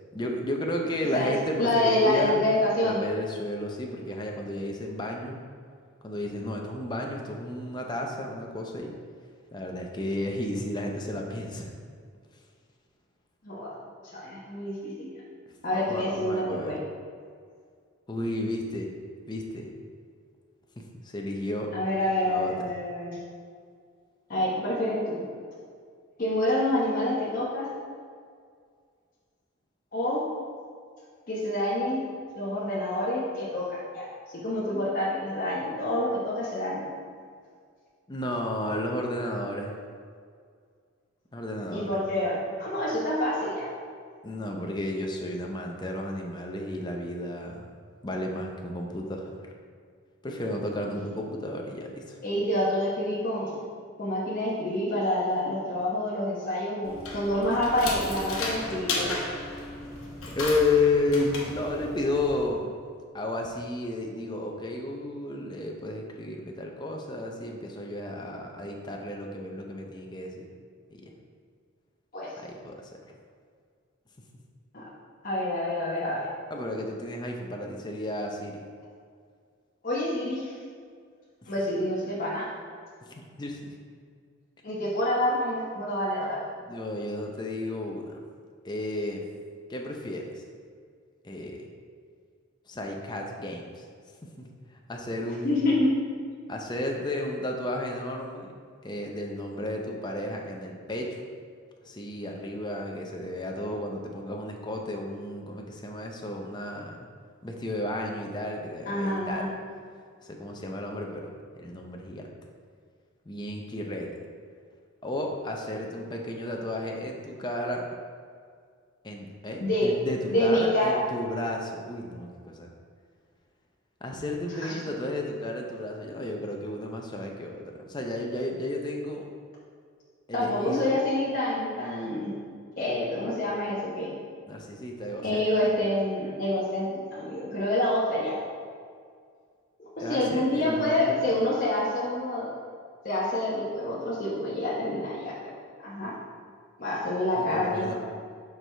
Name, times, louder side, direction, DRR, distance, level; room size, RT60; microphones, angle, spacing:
voice 1, 0.1-2.4 2.8-5.4 6.0-8.9 9.5-11.8 15.7-16.8 18.1-18.9 19.3-19.7 20.8-21.7 22.2-22.5 38.1-39.7 41.3-42.0 44.2-47.7 48.0-49.4 50.2-52.2 60.2-62.7 63.1-70.5 70.9-71.0 72.4-72.8 76.5-78.6 83.1-83.7 86.6-88.1 88.6-89.2 89.7-90.4 91.2-91.6 92.7-93.9 94.2-94.5 94.9-95.7 96.5-98.5 98.8-101.3 101.8-107.1 107.4-109.5 110.2-111.3 111.6-112.3 113.3-114.2 115.0-117.9 119.0-122.7 124.0-129.2 130.3-130.9 134.5-135.4 140.0-141.2 147.3-147.9, left 1 dB, 20° left, 1 dB, 0.6 m, -32 dB
voice 2, 1.6-3.0 13.4-13.7 14.1-15.1 15.6-16.8 21.7-23.2 24.3-25.2 26.2-27.7 29.9-30.2 31.3-32.0 32.4-34.1 34.3-36.9 41.7-43.7 52.2-53.7 54.0-59.1 72.1-72.3 74.7-74.9 75.2-76.3 79.8-80.5 81.5-82.5 84.6-86.4 95.4-96.0 108.9-109.5 119.6-119.9 120.3-121.0 124.6-124.7 130.3-132.3 132.8-134.1 135.2-138.4 139.8-142.5 143.0-145.5 145.8-146.1 146.8-147.9, left 1 dB, 40° left, -7 dB, 0.9 m, -27 dB
sound 1, 56.8-62.5, left 2 dB, 85° left, 1.1 m, -34 dB
6.6 x 4.6 x 3.3 m, 2.1 s
head